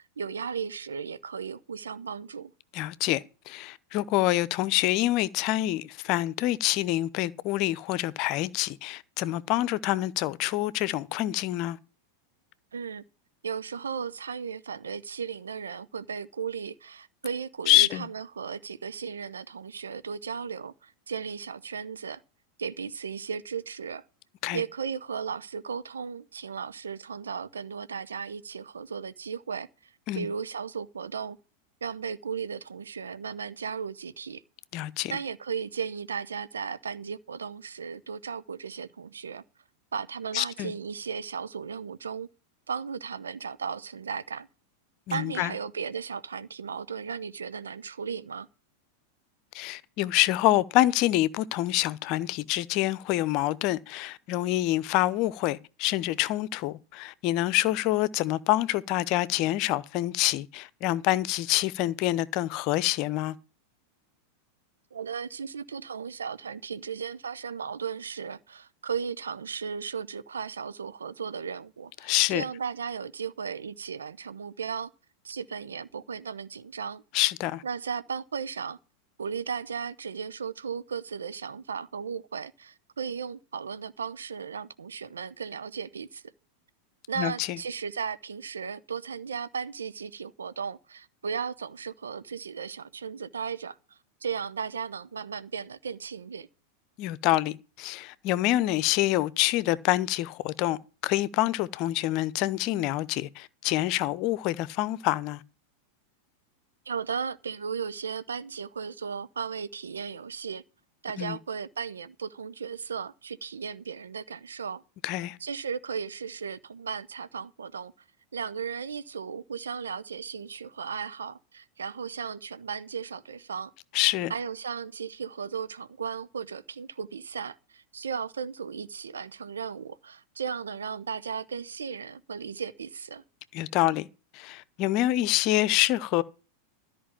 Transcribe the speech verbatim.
有压力时也可以互相帮助。了解。如果有同学因为参与反对欺凌被孤立或者排挤，怎么帮助他们走出这种困境呢？嗯，有时候参与反对欺凌的人会被孤立，可以鼓励他是，们和几个信任的同学多交流，建立小圈子，给彼此一些支持。也 OK，可以和老师沟通，请老师创造更多大家一起合作的机会，比嗯，如小组活动，让被孤立的同学慢慢加入集体。了解。那也可以建议大家在班级活动时多照顾这些同学，把他们拉是，进一些小组任务中，帮助他们找到存在感。班里还明白。有别的小团体矛盾让你觉得难处理吗？有时候班级里不同小团体之间会有矛盾，容易引发误会甚至冲突。你能说说怎么帮助大家减少分歧，让班级气氛变得更和谐吗？我的其实不同小团体之间发生矛盾时，可以尝试设置跨小组合作的任务，这是，样大家有机会一起完成目标，气氛也不会那么紧张。是的，那在班会上，鼓励大家直接说出各自的想法和误会，可以用讨论的方式让同学们更了解彼此。那了解。其实，在平时多参加班级集体活动，不要总是和自己的小圈子待着，这样大家能慢慢变得更亲近。有道理。有没有哪些有趣的班级活动可以帮助同学们增进了解、减少误会的方法呢？有的，比如有些班级会做换位体验游戏，大家嗯会扮演不同角色去体验别人的感受。，OK，其实可以试试同伴采访活动，两个人一组，互相了解兴趣和爱好，然后向全班介绍对方。是，还有像集体合作闯关或者拼图比赛，需要分组一起完成任务，这样能让大家更信任和理解彼此。有道理。有没有一些适合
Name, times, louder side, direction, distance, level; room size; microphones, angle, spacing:
voice 1, 0.2-2.5 12.7-13.0 13.4-22.2 22.6-24.0 24.5-31.4 31.8-34.4 35.1-39.4 39.9-42.3 42.7-44.5 45.1-48.5 64.9-74.9 75.2-77.0 77.6-78.8 79.2-86.2 87.1-96.5 106.9-110.6 111.0-114.8 115.4-117.9 118.3-123.7 124.3-133.2, right 6 dB, 70° right, 0.8 m, -35 dB
voice 2, 2.7-11.8 17.7-18.1 24.4-24.6 30.1-30.3 34.7-35.1 40.3-40.7 45.1-45.5 49.5-63.3 72.0-72.4 77.1-77.6 87.2-87.6 97.0-105.4 111.2-111.4 115.0-115.4 123.9-124.3 133.5-134.1 134.3-136.2, left 16 dB, 40° left, 0.8 m, -26 dB
13.5 x 5.2 x 8.6 m
figure-of-eight pair, 90°, 0 cm